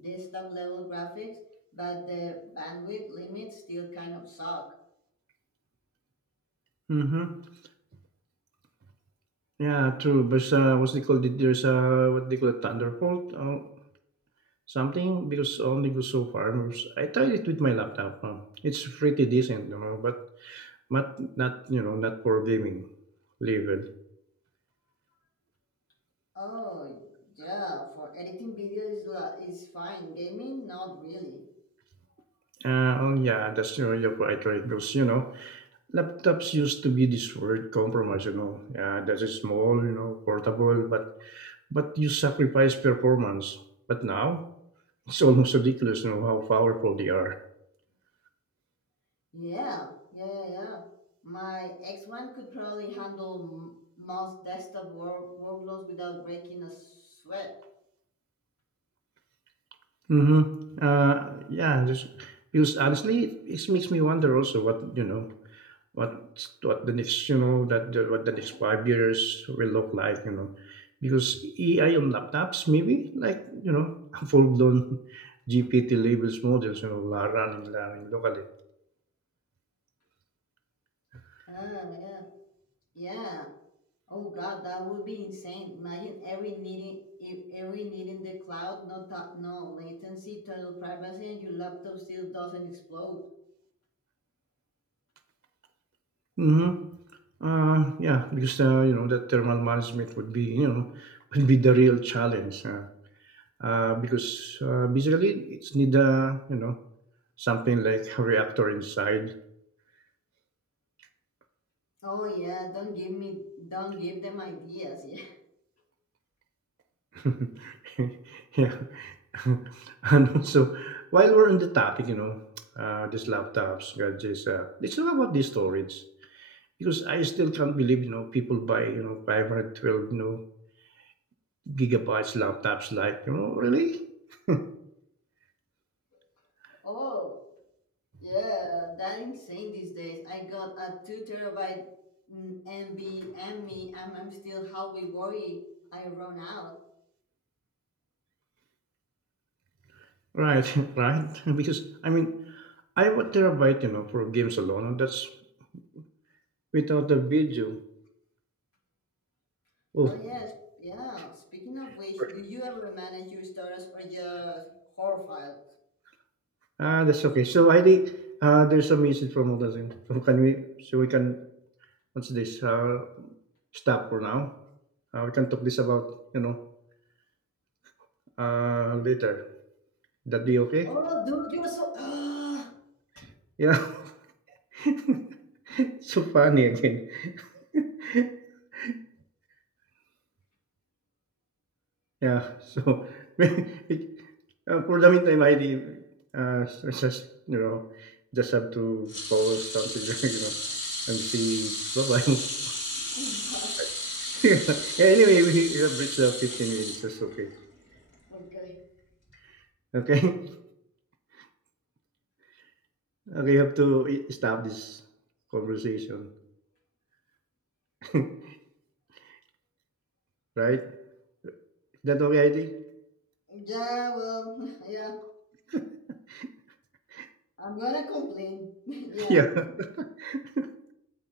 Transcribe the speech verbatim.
desktop level graphics, but the bandwidth limits still kind of suck. Mm-hmm. Yeah, true. But uh, what's they call it? There's a what they call it Thunderbolt, uh, something because only goes so far. I tried it with my laptop. Uh, it's pretty decent, you know, but not not you know not for gaming level. Oh, yeah, for editing videos la- is fine. Gaming, not really. Uh, oh yeah, that's you know you're quite right because you know laptops used to be this word compromise. You know, yeah, that is small, you know, portable, but but you sacrifice performance. But now it's almost ridiculous, you know, how powerful they are. Yeah, yeah, yeah, yeah. My X one could probably handle m- most desktop work- workloads without breaking a sweat. Mm-hmm. Uh, yeah, just because honestly, it makes me wonder also what you know, what what the next you know that the, what the next five years will look like. You know, because A I on laptops maybe like you know full blown G P T labels models. You know, la- running running locally. Ah, yeah, yeah. Oh God, that would be insane. Imagine every needing, e- every needing the cloud, no, ta- no latency, total privacy, and your laptop still doesn't explode. Mm-hmm. Uh, yeah, because uh, you know that thermal management would be you know would be the real challenge. Uh, uh, because uh, basically it's need uh, you know something like a reactor inside. Oh yeah, don't give me, don't give them ideas. Yeah. Yeah. And also, while we're on the topic, you know, uh, these laptops, gadgets, uh, let's talk about the storage because I still can't believe you know people buy you know five hundred twelve you know gigabytes laptops like you know really. Oh yeah, that insane these days. I got a two terabyte mm, M B M me. I'm I'm still halfway worried I run out. Right, right. Because I mean, I have a terabyte, you know, for games alone, and that's without the video. Oh Oh, yes, yeah. Speaking of which, do you ever manage your storage or just horror files? ah, that's okay. So I think uh, there's a message from Magazine. So can we? So we can. What's this? Uh, stop for now. Uh, we can talk this about you know uh, later. That be okay? Oh, dude, you're so. Ah, Yeah. So funny again. Yeah. So uh, for the meantime, I did, uh, s- just you know just have to pause something you know and see. Bye bye. oh my god. Yeah, anyway, we have reached the fifteen minutes. That's okay. Okay. Okay. Okay, you have to i- stop this conversation, right? Is that okay, I think? Yeah, well, yeah. I'm gonna complain. Yeah. Yeah.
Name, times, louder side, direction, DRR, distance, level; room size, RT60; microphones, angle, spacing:
voice 1, 0.0-1.3 1.7-4.7 26.3-31.4 49.3-50.8 51.2-53.7 54.0-57.5 68.4-68.6 81.5-82.3 82.9-83.5 84.1-93.2 112.0-115.4 136.8-137.4 138.2-141.8 142.3-145.6 145.9-146.8 160.0-160.5 160.8-165.6 180.8-182.7 183.2-183.3 185.7-185.8 203.2-203.7 208.3-208.8 223.5-225.2 227.6-229.4, left 1 dB, 80° left, -1 dB, 2.1 m, -36 dB
voice 2, 6.9-7.4 9.6-13.7 14.7-22.9 23.4-23.9 32.6-35.6 35.9-43.6 43.9-44.5 45.1-47.4 60.1-78.4 96.4-97.0 97.4-102.9 103.3-106.8 107.4-109.4 117.1-122.5 122.8-126.0 126.3-130.4 131.7-134.1 134.5-134.7 150.3-155.3 156.7-157.8 159.9-160.2 162.2-162.3 166.8-171.5 172.2-173.3 173.9-174.6 175.1-176.6 178.4-179.5 180.3-180.9 183.2-183.3 183.6-184.1 184.7-185.4 185.7-187.5 187.7-188.4 188.7-189.0 192.2-194.1 194.7-196.0 196.3-200.6 201.1-202.7 204.3-207.5 209.9-210.6 213.3-215.0 215.5-216.3 218.0-218.6 220.6-220.9 222.0-222.9 225.7-226.5 227.1-227.3 229.3-229.6 230.0-230.7, right 3 dB, 45° right, 9 dB, 0.4 m, -25 dB
sound 1, 199.1-207.6 207.9-208.1 209.3-209.4, left 1 dB, 55° left, 3.0 m, -33 dB
9.0 x 8.1 x 2.9 m, 0.76 s
head